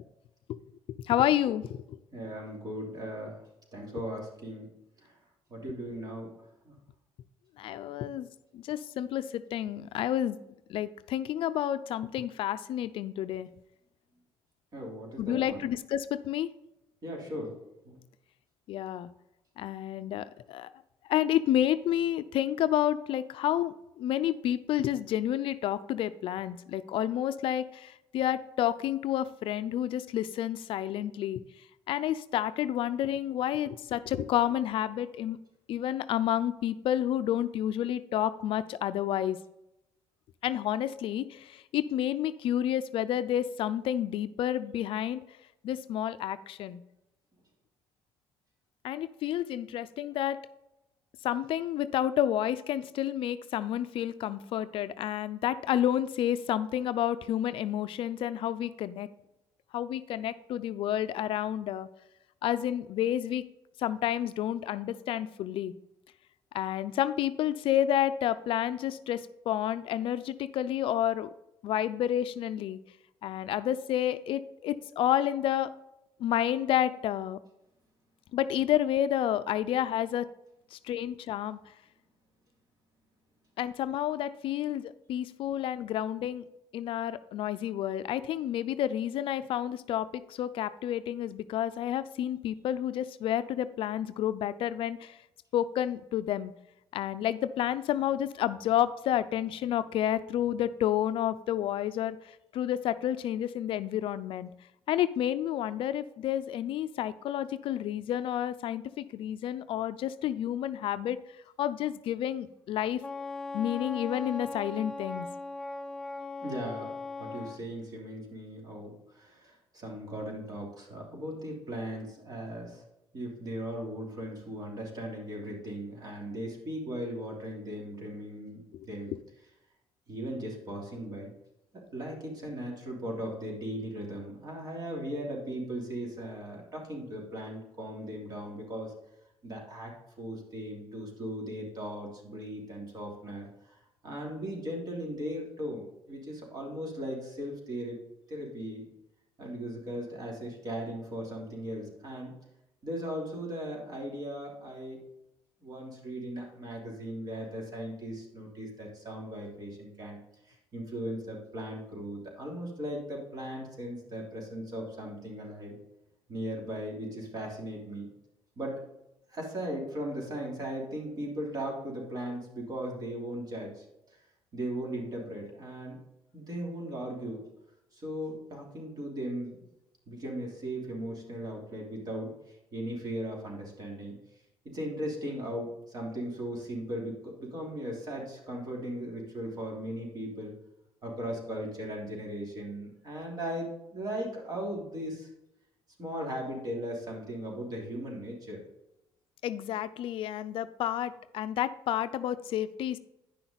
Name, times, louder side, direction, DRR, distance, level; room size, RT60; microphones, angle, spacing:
voice 1, 1.1-2.0 7.6-8.3 8.5-10.4 10.7-13.5 15.2-16.5 18.7-19.1 19.6-20.7 21.1-31.4 31.9-35.4 35.7-39.4 40.4-45.2 45.6-46.8 48.8-50.4 51.2-59.1 59.7-61.9 62.4-63.4 63.8-65.7 66.5-69.2 69.5-71.3 71.6-72.8 73.2-75.7 76.2-77.4 78.3-80.3 80.7-81.6 83.6-86.4 86.7-95.2 95.5-96.5 96.9-102.2 102.5-104.5 104.9-111.2 111.6-113.0 113.5-115.3 128.7-128.9 199.4-203.0, left 11 dB, 65° left, 13 dB, 0.5 m, -30 dB
voice 2, 2.1-3.4 3.7-4.7 5.0-5.1 5.5-6.3 6.6-6.7 14.7-15.6 17.0-17.5 17.8-17.9 116.4-116.9 117.2-122.8 123.1-128.6 128.8-129.2 130.1-131.3 131.9-138.9 139.4-143.5 144.0-148.0 148.3-148.8 149.4-152.3 152.8-155.0 155.6-160.2 160.7-165.7 166.3-168.1 168.6-168.8 169.3-173.8 174.5-176.0 176.3-177.4 177.9-179.6 180.1-182.3 182.7-184.2 184.7-190.5 191.0-195.3 196.0-198.6, equal, 40° right, -1 dB, 3.4 m, -38 dB
Wind instrument woodwind instrument, 113.0-117.6, left 3 dB, 5° left, 0.6 m, -39 dB
9.8 x 6.0 x 4.0 m, 0.89 s
cardioid pair, 95°, 10 cm